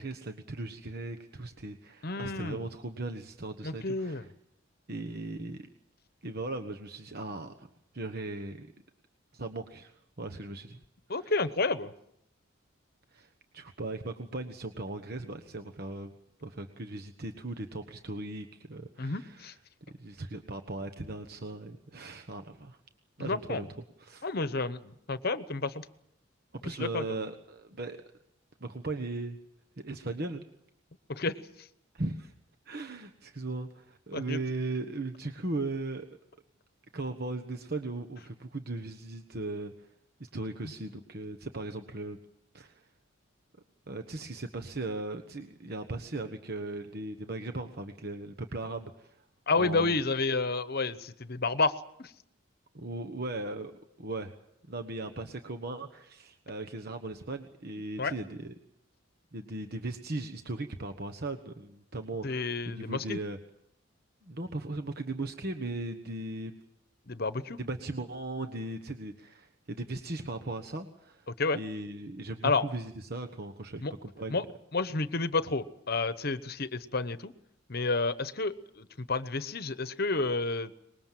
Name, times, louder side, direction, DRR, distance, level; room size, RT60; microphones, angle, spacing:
voice 1, 0.0-4.3 4.9-5.7 6.2-7.7 7.9-8.7 9.3-10.8 11.2-11.3 13.1-16.1 16.4-19.5 19.9-22.8 23.2-23.7 24.0-24.2 26.6-28.0 28.6-29.4 29.8-30.4 31.9-32.3 32.6-36.1 36.9-39.9 40.2-42.2 42.5-42.8 43.9-49.2 49.6-49.9 52.7-53.7 54.0-54.3 54.7-58.5 59.3-63.4 64.2-66.6 67.6-71.3 71.5-74.4, right 2 dB, 50° right, 6 dB, 1.3 m, -38 dB
voice 2, 2.0-2.7 3.6-4.3 11.1-11.9 19.0-19.5 23.2-23.6 24.2-25.9 26.8-27.0 31.1-31.7 34.1-34.4 49.5-52.1 58.0-58.1 62.2-63.2 67.1-67.6 71.4-71.6 72.4-72.7 73.8-73.9 74.3-74.4 74.7-77.3 77.7-80.7, left 3 dB, 50° left, 13 dB, 1.0 m, -30 dB
24.0 x 21.0 x 7.6 m, 0.74 s
head